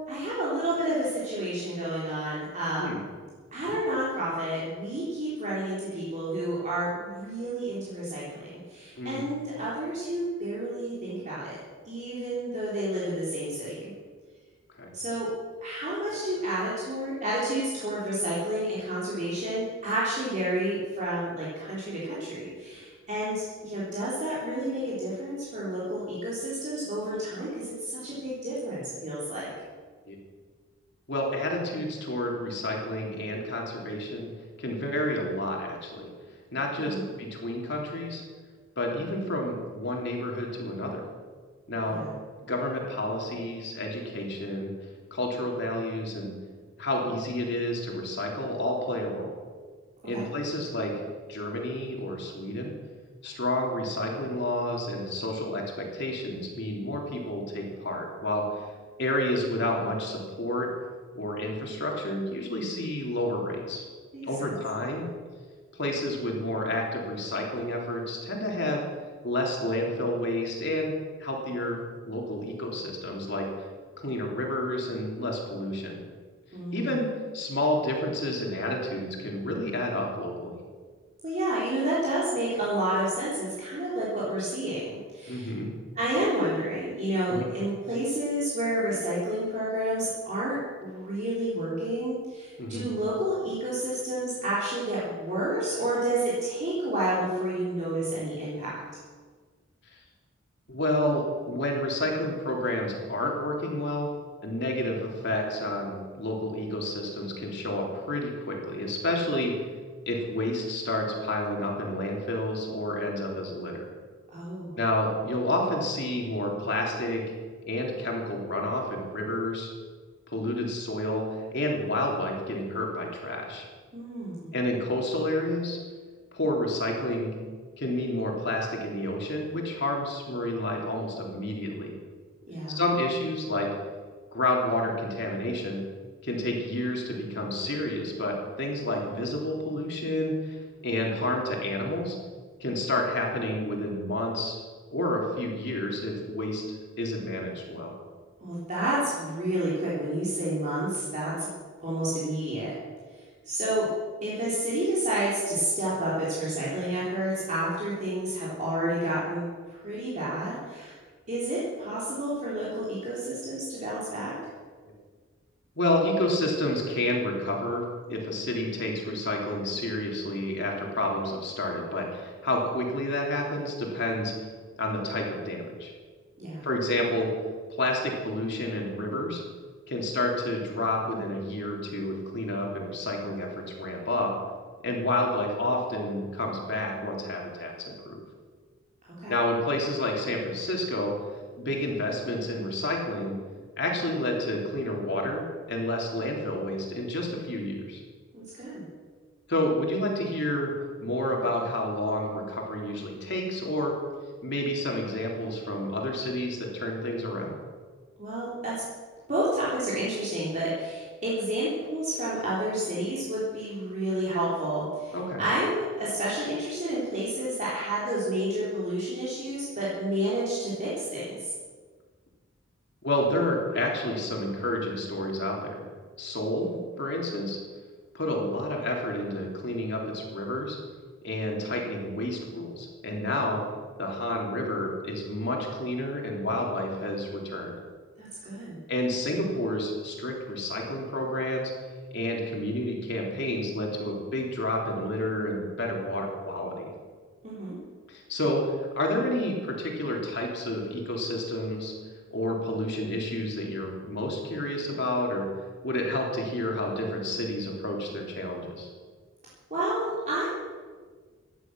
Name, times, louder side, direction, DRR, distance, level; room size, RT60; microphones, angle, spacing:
voice 1, 0.1-3.0 3.5-11.6 11.9-13.9 14.9-15.3 15.6-29.5 36.8-37.1 41.9-42.1 50.1-50.3 64.1-64.6 76.5-76.9 81.2-85.5 86.0-98.7 114.3-114.8 123.9-124.5 132.5-132.8 148.4-151.5 151.8-152.7 153.4-153.9 154.2-161.0 161.3-164.3 176.4-176.7 189.0-189.3 198.3-198.8 208.2-208.7 209.3-221.3 226.7-226.8 238.2-238.8 247.4-247.8 259.7-260.6, right 1 dB, 40° right, -7 dB, 3.9 m, -30 dB
voice 2, 31.1-34.3 34.6-36.1 36.5-38.2 38.8-41.0 41.7-42.0 42.4-44.7 45.1-46.3 46.8-49.3 50.0-50.9 51.3-52.7 53.2-58.6 59.0-60.7 61.1-63.8 64.3-65.0 65.7-68.8 69.2-70.9 71.2-73.5 74.0-76.0 76.7-80.6 85.3-85.7 87.3-87.5 92.6-92.8 100.7-104.1 104.4-109.5 110.0-113.9 114.8-117.2 117.7-119.7 120.3-121.3 121.5-123.6 124.5-125.8 126.3-127.3 127.8-132.0 132.7-133.7 134.3-135.8 136.2-140.6 140.8-142.2 142.6-144.6 144.9-146.6 147.0-147.9 165.7-174.3 174.8-175.9 176.6-177.3 177.7-179.4 179.9-184.3 184.8-188.2 189.3-191.1 191.6-193.4 193.8-198.0 199.5-200.7 201.0-203.9 204.4-207.6 215.1-215.4 223.0-225.8 226.2-226.7 227.0-227.6 228.1-230.8 231.2-233.6 234.0-237.7 238.9-241.7 242.1-246.9 248.1-251.9 252.3-255.5 255.8-258.9, left 1 dB, 60° left, 1 dB, 3.3 m, -30 dB
16.5 x 11.0 x 6.3 m, 1.5 s
head